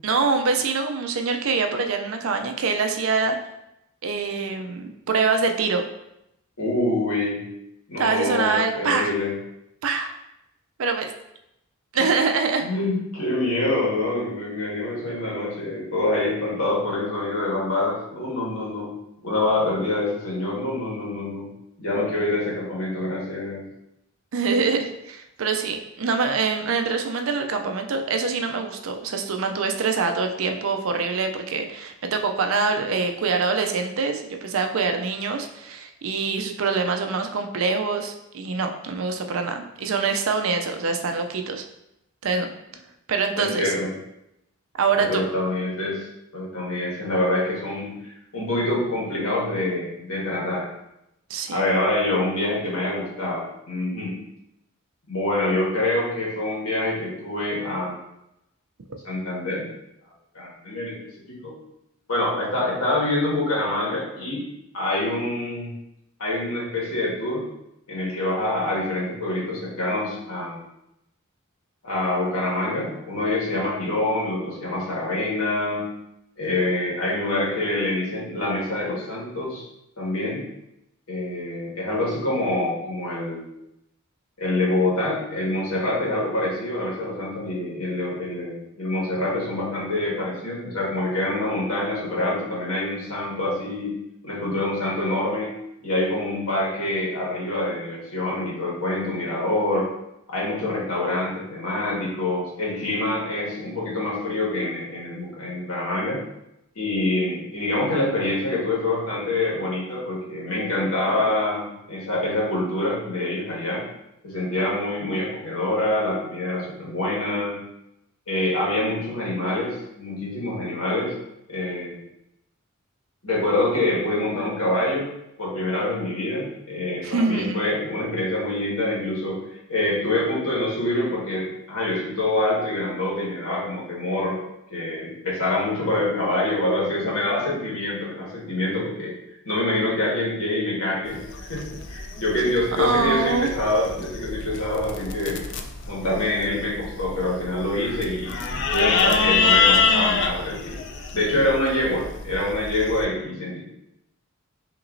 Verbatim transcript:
No, un vecino, como un señor que vivía por allá en una cabaña, que él hacía eh, pruebas de tiro. Cada vez que sonaba el pa, pa, pero pues... Qué miedo, ¿no? Me imagino eso en la noche, todos ahí espantados por el sonido de las balas. No, no, no, no. Una bala perdida de ese señor. No, no, no, no, no. Ya no quiero ir a ese campamento, gracias. Pero sí, no me- en en el resumen del campamento, eso sí no me gustó. O sea, estuve, mantuve estresada todo el tiempo, fue horrible porque me tocó con ado- eh, cuidar adolescentes, yo pensaba cuidar niños y sus problemas son más complejos y no, no me gustó para nada. Y son estadounidenses, o sea, están loquitos. Entonces, no. Pero entonces, Entiendo. ahora Pero tú. los estadounidenses, los estadounidenses, la verdad es que son un poquito complicados de, de tratar. A ver, Sí. ahora yo, un viaje que me haya gustado. Ujú. Bueno, yo creo que fue un viaje que tuve a Santander, a Bucaramanga en específico. Bueno, está- estaba viviendo en Bucaramanga y hay un, hay una especie de tour en el que vas a, a diferentes pueblitos cercanos a, a Bucaramanga. Uno de ellos se llama Girón, el otro se llama Saravena. Eh, hay un lugar que le dicen la Mesa de los Santos también. Eh, es algo así como, como el, el de Bogotá. El Monserrate es algo parecido, la Mesa de los Santos y, y el, de- el, el Monserrate son bastante parecidos. O sea, como que quedan en una montaña súper alta. También hay un santo así, una escultura de un santo enorme. Y hay como un parque arriba de diversiones y todo el cuento, un mirador. Hay muchos restaurantes temáticos. El clima es un poquito más frío que en, en, el Buca- en Bucaramanga. Y, y digamos que la experiencia que tuve fue bastante bonita porque me encantaba esa, esa cultura de ellos allá. Se sentía muy, muy acogedora, la comida era súper buena, eh, había muchos animales, muchísimos animales. Eh, recuerdo que pude montar un caballo por primera vez en mi vida. Eh, para mí fue una experiencia muy linda, incluso eh, estuve a punto de no subirme porque ajá, yo soy todo alto y grandote y me daba como temor que pesara mucho para el caballo o algo así. O sea, me daba sentimiento, me daba sentimiento porque no me imagino que alguien llegue y me cargue. Yo, que, yo, yo sé que yo soy Oh, pesado, yo sé que soy pesado, así que montarme en él me costó, pero al final lo hice y, y de verdad que no me costaba nada. De hecho, era una yegua, era una yegua y, y sentí.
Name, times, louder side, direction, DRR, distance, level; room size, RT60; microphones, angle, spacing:
voice 1, 0.0-3.4 4.0-5.8 8.0-9.1 9.8-10.1 10.8-11.1 11.9-12.7 24.3-41.6 42.2-42.5 43.1-43.7 44.8-45.3 51.3-51.6 127.0-127.6 142.8-143.5, right 4 dB, 65° right, 5 dB, 0.5 m, -24 dB
voice 2, 6.6-7.4 7.9-9.3 11.9-12.0 12.6-18.9 19.2-21.5 21.8-23.6 43.3-43.9 44.9-46.0 46.3-50.7 51.5-54.1 55.1-58.0 59.0-59.7 60.3-60.9 61.3-61.5 62.1-64.4 64.7-65.7 66.2-67.4 67.9-70.6 71.8-75.9 76.4-79.7 80.0-80.4 81.1-83.4 84.4-93.9 94.2-95.5 95.8-99.9 100.3-106.2 106.7-113.8 114.2-117.5 118.3-121.1 121.5-122.0 123.2-125.1 125.4-134.4 134.7-139.1 139.4-145.4 145.8-150.8 151.1-153.6, left 1 dB, 75° left, -5 dB, 1.6 m, -26 dB
sound 1, 141.1-153.0, left 5 dB, 55° left, 0.5 m, -25 dB
5.8 x 3.0 x 2.6 m, 0.84 s
head